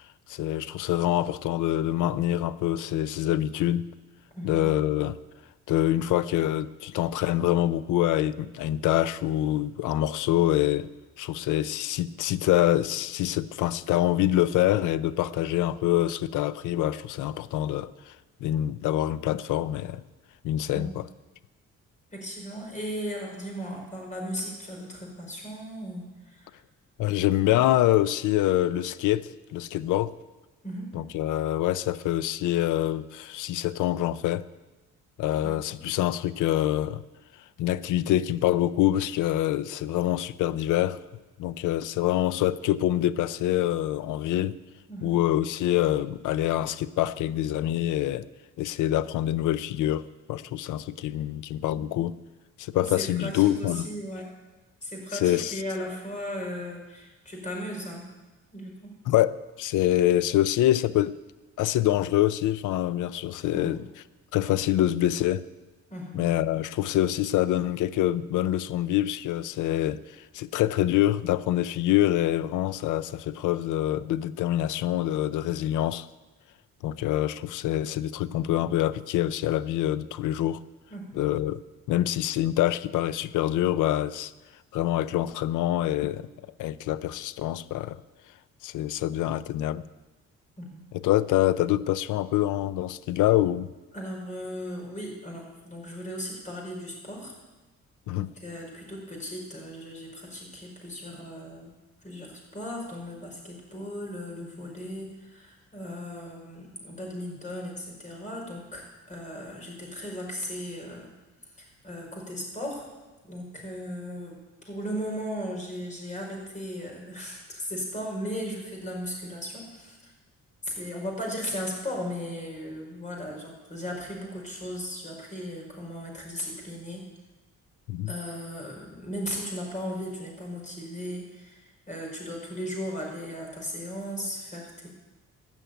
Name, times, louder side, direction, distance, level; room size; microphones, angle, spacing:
voice 1, 0.3-3.8 4.4-5.2 5.7-10.9 11.2-18.1 18.4-20.0 20.4-21.0 27.0-30.1 30.9-34.4 35.2-37.0 37.6-41.0 41.4-44.5 45.0-48.2 48.6-50.0 50.3-52.1 52.6-53.9 55.1-55.6 59.1-61.2 61.6-63.9 64.3-65.4 66.1-76.1 76.8-80.6 81.1-81.6 81.9-84.3 84.7-86.3 86.6-88.0 88.6-89.8 90.9-93.7 98.1-98.3 127.9-128.1, left 13 dB, 80° left, 0.6 m, -25 dB
voice 2, 22.1-26.5 30.6-30.9 35.4-35.9 44.9-45.1 52.8-54.2 54.8-58.0 58.5-58.9 63.5-63.6 65.9-66.2 80.9-81.1 90.6-90.8 93.9-97.3 98.2-101.8 102.0-111.1 111.6-112.9 113.2-114.4 114.6-120.1 120.6-127.0 128.1-134.9, equal, 25° left, 5.0 m, -36 dB
13.5 x 6.3 x 9.2 m
cardioid pair, 90°, 30 cm